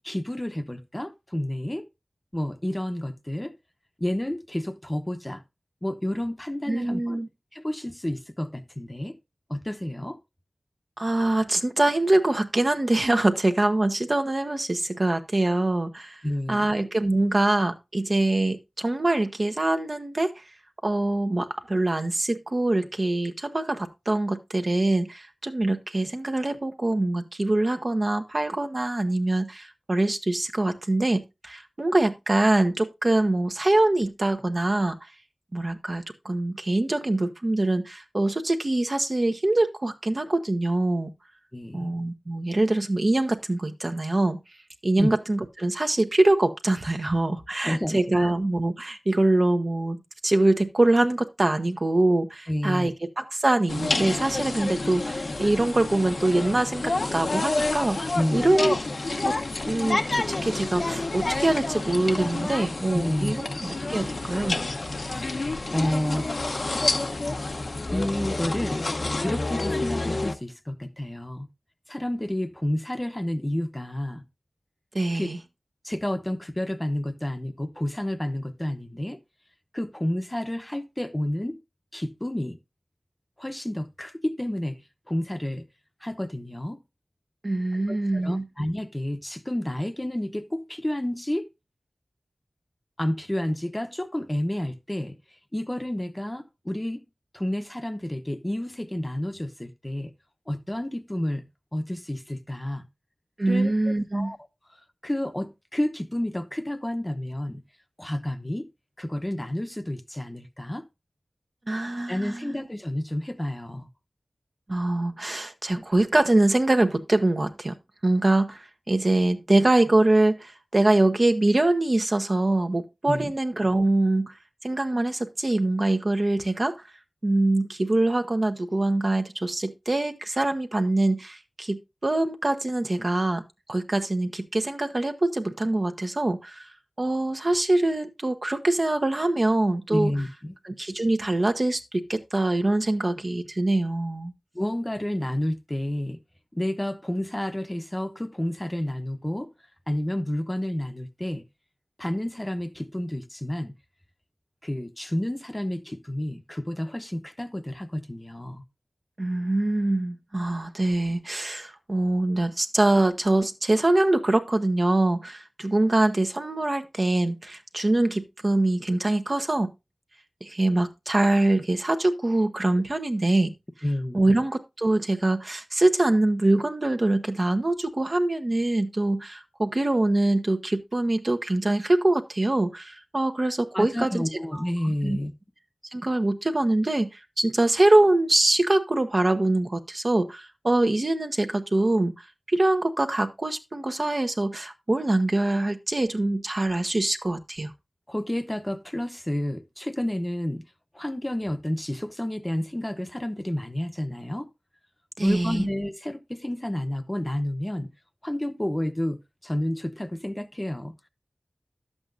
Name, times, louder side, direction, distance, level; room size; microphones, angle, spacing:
voice 1, 0.0-1.9 2.3-3.5 4.0-5.4 5.8-7.2 7.5-9.2 9.5-10.2 16.2-16.7 41.5-41.9 45.0-45.1 47.6-48.3 52.5-52.9 58.1-58.5 62.9-63.6 65.1-66.4 67.9-68.8 69.2-71.5 71.9-74.2 75.1-75.3 75.8-79.2 79.7-81.6 81.9-82.6 83.4-85.6 86.0-86.8 87.7-91.5 93.0-95.2 95.5-97.0 97.3-100.1 100.5-102.9 103.5-104.4 105.0-107.6 108.0-108.7 109.0-110.8 112.1-113.9 123.1-123.3 139.9-140.5 144.5-146.2 146.5-149.5 149.9-151.5 152.0-153.7 154.6-158.6 173.8-174.3 183.7-185.3 198.1-200.6 200.9-204.5 205.2-207.9 208.2-210.9, left 1 dB, 20° left, 0.9 m, -30 dB
voice 2, 6.7-7.3 11.0-16.2 16.5-20.4 20.8-34.9 35.5-41.1 41.7-44.4 44.8-50.0 50.2-58.7 59.1-59.4 59.7-64.7 74.9-75.4 87.4-88.4 103.4-104.3 111.7-112.5 114.7-117.8 118.0-124.3 124.6-126.7 127.2-133.4 133.7-136.7 137.0-140.1 140.6-144.3 159.2-169.7 170.4-173.5 174.1-184.2 184.5-185.2 185.9-192.1 192.5-197.7 205.2-205.7, right 2 dB, 50° right, 1.1 m, -24 dB
sound 1, 53.7-70.4, left 2 dB, 70° left, 0.9 m, -29 dB
11.5 x 7.8 x 2.5 m
wide cardioid pair, 50°, 0 cm